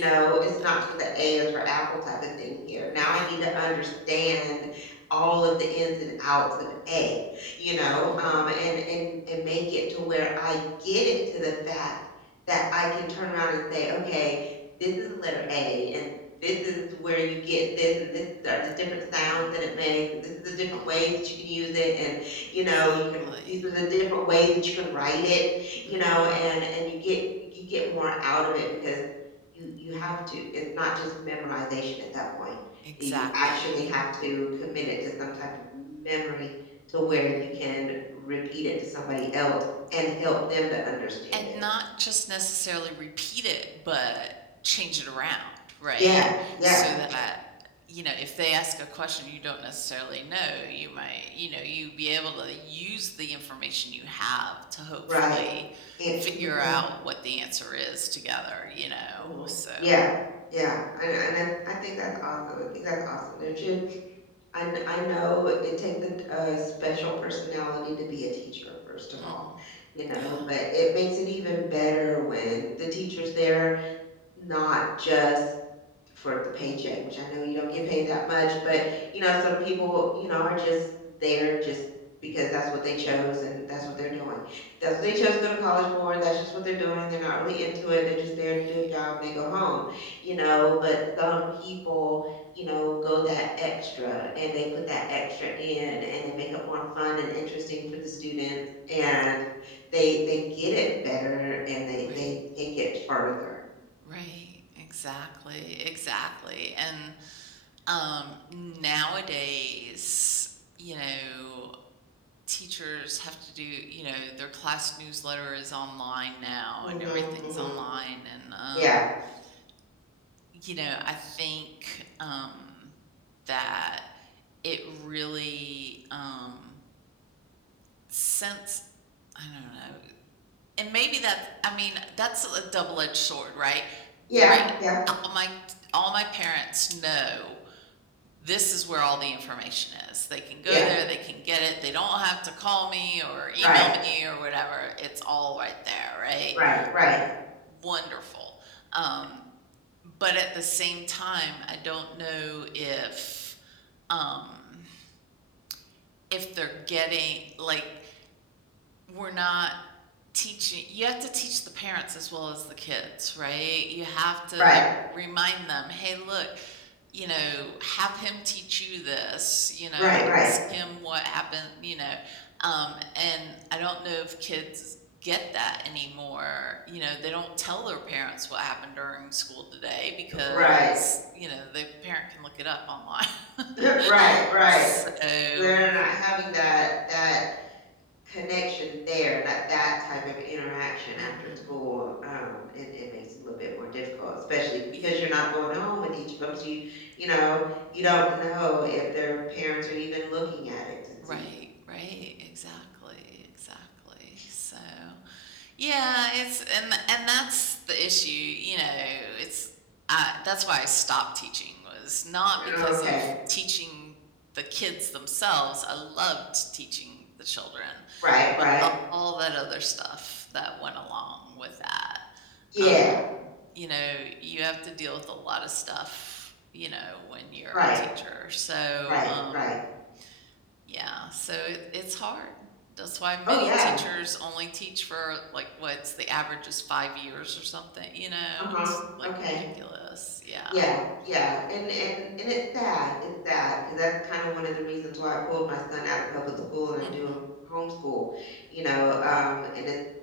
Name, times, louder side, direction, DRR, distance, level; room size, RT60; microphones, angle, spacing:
voice 1, 0.0-11.9 12.5-14.5 14.8-16.1 16.4-27.2 27.5-29.0 29.5-32.5 33.0-35.5 35.7-36.5 36.9-39.6 39.9-41.5 46.0-46.3 46.6-46.9 55.1-55.4 56.0-56.7 59.2-59.5 59.8-60.1 60.5-63.8 64.5-73.9 74.4-75.4 76.2-80.8 81.2-81.8 82.3-98.6 98.9-103.6 116.8-117.8 118.7-119.0 134.3-134.5 134.8-135.0 140.7-140.9 143.6-143.8 146.5-147.2 164.6-164.8 170.0-170.5 180.3-180.9 183.8-184.9 185.6-187.4 188.3-200.9 201.3-201.5 204.4-204.5 212.6-213.2 218.2-218.8 222.7-223.2 227.7-228.0 229.1-229.7 233.5-234.0 238.6-238.9 239.2-239.6 240.4-246.4 246.7-249.9, left 1 dB, 80° left, -3 dB, 0.9 m, -26 dB
voice 2, 2.9-3.4 7.8-8.3 19.3-19.5 20.4-20.9 23.2-23.7 25.9-26.5 32.8-33.8 37.1-37.6 41.3-44.3 44.6-46.3 46.6-47.4 47.9-59.9 69.2-69.6 70.1-70.5 77.7-78.0 83.8-84.2 88.5-88.9 97.9-98.4 102.0-102.4 104.0-110.5 110.8-111.7 112.5-118.9 119.5-119.6 120.5-122.9 123.5-124.0 124.6-126.8 128.1-128.8 129.4-130.0 130.8-131.4 131.6-134.1 134.4-134.6 135.3-135.5 135.9-137.9 138.4-146.5 147.7-149.4 150.0-153.8 154.1-155.1 156.3-158.2 159.1-159.7 160.3-164.8 165.1-170.2 170.5-174.9 175.2-180.9 181.4-184.4 184.7-184.9 185.2-185.9 191.2-191.8 194.9-195.2 201.2-203.9 204.2-209.7 210.1-214.1 214.5-218.3 218.8-223.0 223.8-229.8 230.2-230.5 230.9-232.5 233.0-239.5 239.8-240.9 247.0-247.5, right 8 dB, 90° right, 9 dB, 0.3 m, -32 dB
6.7 x 2.4 x 2.3 m, 0.99 s
head